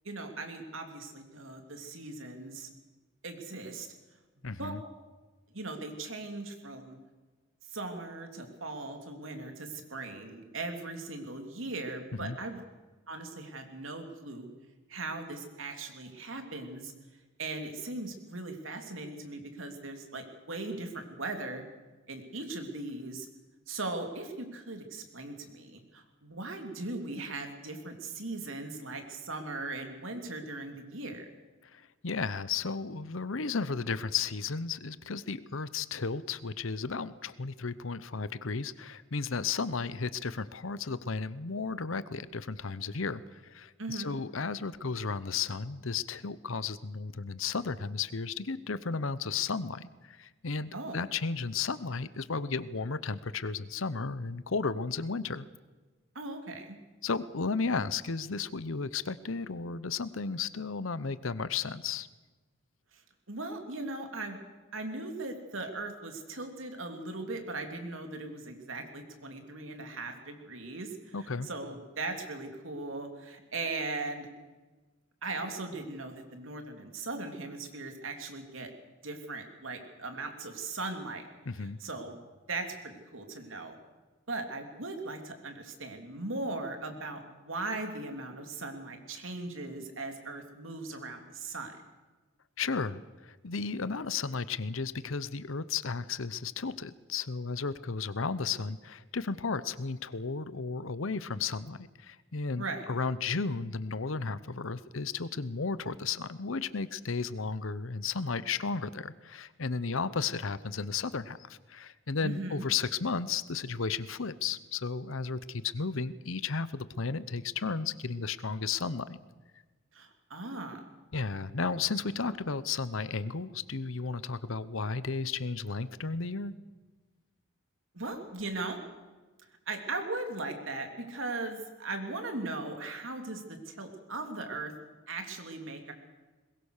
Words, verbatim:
You know, I mean, obviously, uh, the seasons exist, but, Mhm. you know, they change from summer to fall to winter to spring every single year, but Mhm. I honestly have no clue how this actually happens, and it seems really fascinating to me because there's, like, way different weather in each of these. So, if you could explain to me, why do we have different seasons like summer and winter during the year? Yeah, so the reason for the different seasons is because the Earth's tilt, which is about twenty-three point five degrees, means that sunlight hits different parts of the planet more directly at different times of year. And Mhm. so, as Earth goes around the sun, this tilt causes the northern and southern hemispheres to get different amounts of sunlight. And that Oh. change in sunlight is why we get warmer temperatures in summer and colder ones in winter. Oh, okay. So, let me ask, is this what you expected, or does something still not make that much sense? Well, you know, I I knew that the Earth was tilted a little bit, but I didn't know that it was exactly twenty-three and a half degrees. Okay. So that's really cool. And I also didn't know that the northern and southern hemispheres actually get different like amounts of sunlight. hmm So that's pretty cool to know. But I would like to understand more about why the amount of sunlight changes as Earth moves around the sun. Sure. The amount of sunlight changes because the Earth's axis is tilted. So, as Earth goes around the sun, different parts lean toward or away from sunlight. And Right. around June, the northern half of Earth is tilted more toward the sun, which makes days longer and sunlight stronger there. And then the opposite happens in the southern half. And then over Mhm. six months, the situation flips. So, as Earth keeps moving, each half of the planet takes turns getting the strongest sunlight. Ah. Yeah. Now, since we talked about sunlight angles, do you want to talk about why days change length during the year? Well, you know, I I would like that because I wanna know, how does the tilt of the Earth actually make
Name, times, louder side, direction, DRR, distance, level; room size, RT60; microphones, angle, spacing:
voice 1, 0.0-2.7 3.2-3.9 4.6-4.9 5.5-7.0 7.6-12.6 13.1-14.5 14.9-16.9 17.4-21.6 22.1-23.3 23.7-31.3 43.8-44.1 50.7-51.0 56.1-56.8 62.9-63.0 63.3-64.4 64.7-74.3 75.2-78.7 79.0-81.2 81.6-82.2 82.5-83.8 84.3-91.8 102.6-102.9 112.2-112.6 119.9-120.8 127.9-128.8 129.7-134.7 135.1-135.9, right 2 dB, 75° right, 5 dB, 3.1 m, -39 dB
voice 2, 4.4-4.8 12.2-12.4 31.7-55.5 57.0-62.1 71.1-71.5 81.5-81.8 92.6-119.2 121.1-126.5, left 4 dB, 75° left, 15 dB, 0.9 m, -34 dB
22.0 x 21.5 x 6.7 m, 1.3 s
head